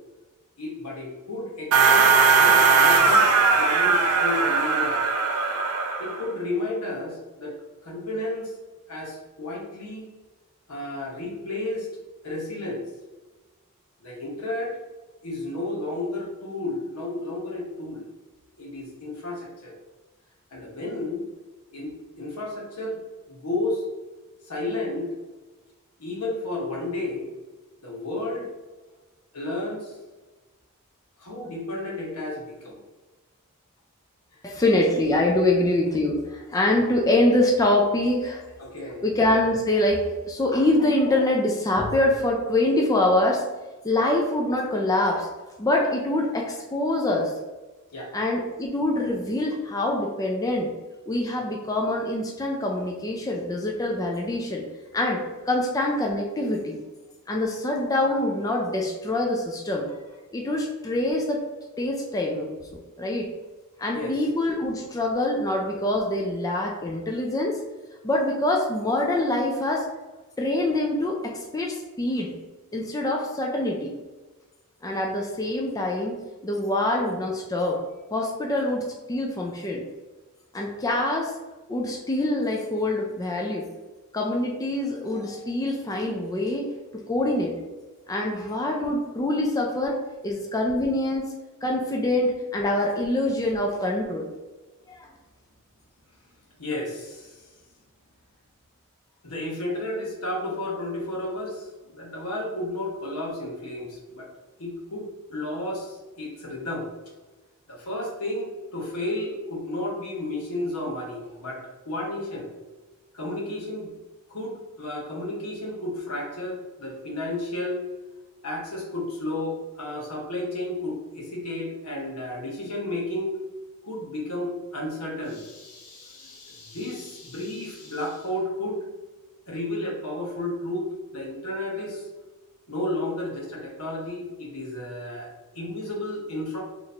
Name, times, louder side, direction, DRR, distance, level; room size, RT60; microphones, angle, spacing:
voice 1, 0.6-3.3 3.6-5.1 6.0-7.6 7.8-8.5 8.9-10.1 10.7-11.9 12.2-12.8 14.0-14.8 15.2-18.1 18.6-19.8 20.5-21.3 21.7-21.9 22.2-23.0 23.3-23.8 24.5-25.1 26.0-27.3 27.8-28.5 29.3-29.9 31.2-32.8 35.3-35.4 38.6-39.0 47.9-48.1 63.9-64.2 96.6-97.5 99.2-104.3 104.6-106.9 107.7-112.5 113.1-113.9 114.3-117.8 118.4-123.3 123.8-128.8 129.5-130.9 131.1-132.1 132.7-136.6, left 1 dB, 75° left, -2 dB, 1.1 m, -32 dB
sound 1, 1.7-6.2, right 4 dB, 75° right, 0.5 m, -19 dB
voice 2, 34.4-38.4 39.0-43.4 43.8-45.3 45.6-47.3 48.1-50.7 51.1-54.6 54.9-55.2 55.5-56.8 57.3-59.9 60.3-61.4 61.8-62.6 63.0-63.3 63.8-67.6 68.0-69.9 70.4-72.3 72.7-73.9 74.8-76.2 76.4-77.8 78.1-79.8 80.5-81.3 81.7-83.7 84.1-86.7 87.1-87.5 88.1-90.0 90.2-91.3 91.6-94.3 95.0-95.1, left 1 dB, 15° left, 0 dB, 0.4 m, -25 dB
3.0 x 2.5 x 4.2 m, 1.2 s
head